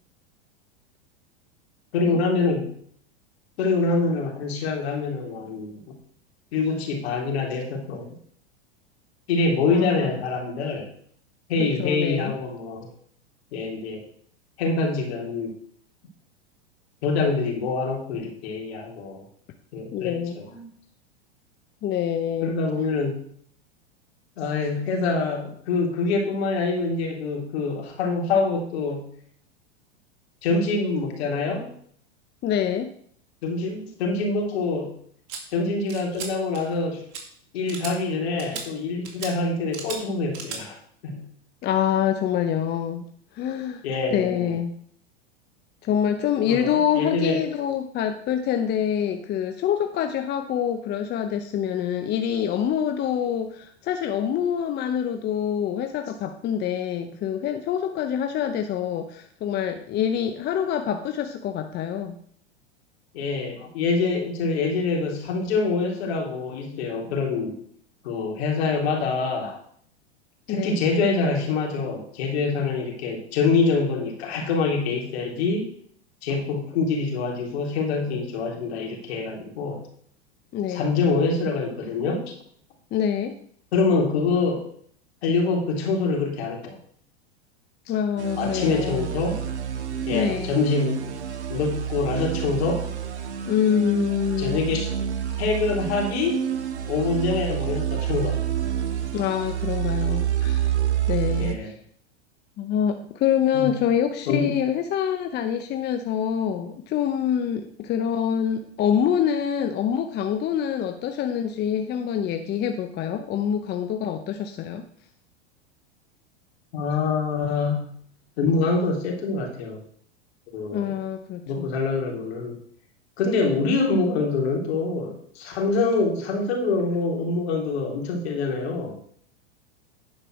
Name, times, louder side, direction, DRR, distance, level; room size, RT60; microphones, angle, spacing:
voice 1, 1.9-2.7 3.6-5.8 6.5-8.2 9.3-10.9 11.5-12.9 13.5-14.0 14.6-15.5 17.0-19.2 19.7-20.6 22.4-23.2 24.4-29.1 30.4-31.7 33.4-34.9 35.5-37.0 37.5-40.8 41.0-41.2 43.8-44.6 46.4-47.4 63.1-67.6 68.0-69.6 70.5-75.7 76.2-79.8 80.7-82.3 83.7-84.7 85.2-86.8 88.4-89.4 90.1-91.1 91.5-92.9 94.4-94.9 95.4-96.4 96.9-98.4 101.4-101.7 103.5-103.8 104.3-104.6 116.7-117.9 118.4-119.8 120.5-120.9 121.4-122.6 123.2-129.0, left 4 dB, 65° left, 1 dB, 3.5 m, -25 dB
voice 2, 9.7-10.1 11.6-12.3 19.9-20.4 21.8-22.6 32.4-32.9 41.6-43.0 43.3-43.8 44.1-44.7 45.8-62.2 70.5-70.8 80.5-80.9 82.9-83.4 87.9-89.1 90.1-90.6 93.5-94.6 99.1-100.7 101.1-101.7 102.6-114.8 120.7-121.7 123.4-123.5, left 9 dB, 30° left, 7 dB, 0.8 m, -26 dB
sound 1, 35.3-35.4 35.9-36.3 36.5-36.8 37.1-37.2 37.7-37.9 38.4-38.6 39.1-39.3 39.7-40.0 40.3-40.6, right 6 dB, 55° right, 2.9 m, -35 dB
sound 2, 88.2-101.5, right 10 dB, 90° right, 1.3 m, -28 dB
10.5 x 5.4 x 6.3 m, 0.62 s
hypercardioid pair, 115°, 33 cm